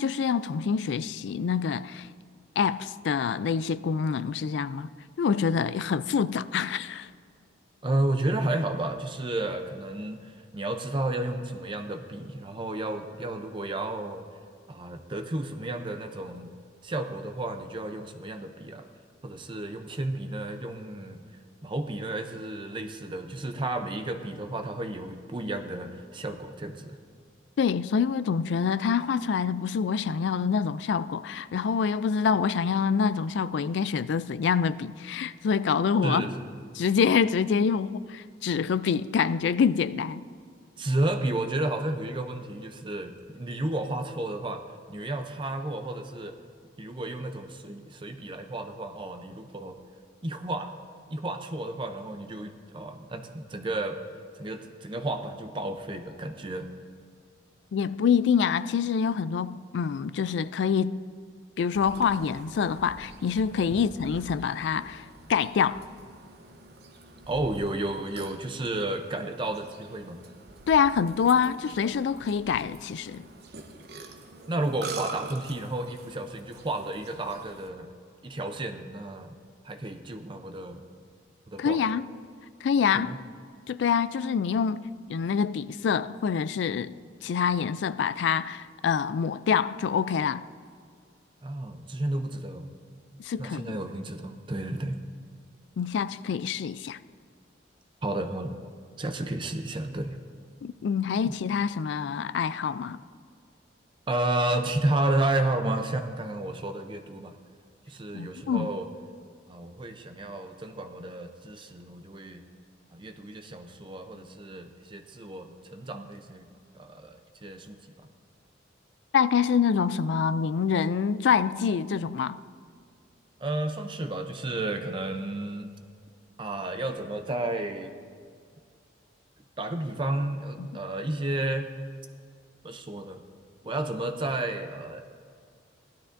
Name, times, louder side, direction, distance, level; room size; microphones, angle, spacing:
voice 1, 0.0-2.1 2.6-4.9 5.2-7.1 27.6-36.2 36.8-40.2 57.7-61.0 61.6-65.8 70.7-73.3 81.6-82.1 82.6-83.1 83.7-86.9 87.2-90.4 93.2-93.8 95.8-97.0 100.6-103.0 108.1-108.7 119.1-122.4 130.6-130.7, left 6 dB, 65° left, 0.3 m, -26 dB
voice 2, 7.8-14.2 14.7-16.5 16.8-18.9 19.2-21.2 21.6-27.0 36.0-36.3 40.8-44.6 44.9-46.3 46.8-49.8 50.2-50.7 51.1-54.0 54.4-56.7 63.7-63.8 67.3-70.2 74.5-77.9 78.2-79.4 79.6-80.8 81.5-81.8 82.9-83.2 91.4-93.0 93.4-95.0 98.0-98.6 99.0-100.2 104.1-107.3 107.9-108.9 109.5-112.4 112.9-116.5 116.7-118.1 123.4-125.7 126.4-127.9 129.6-131.7 132.6-133.2 133.6-135.0, right 1 dB, 25° right, 0.5 m, -32 dB
Burping eructation, 61.7-77.7, right 3 dB, 60° right, 0.9 m, -45 dB
16.0 x 12.5 x 2.6 m
head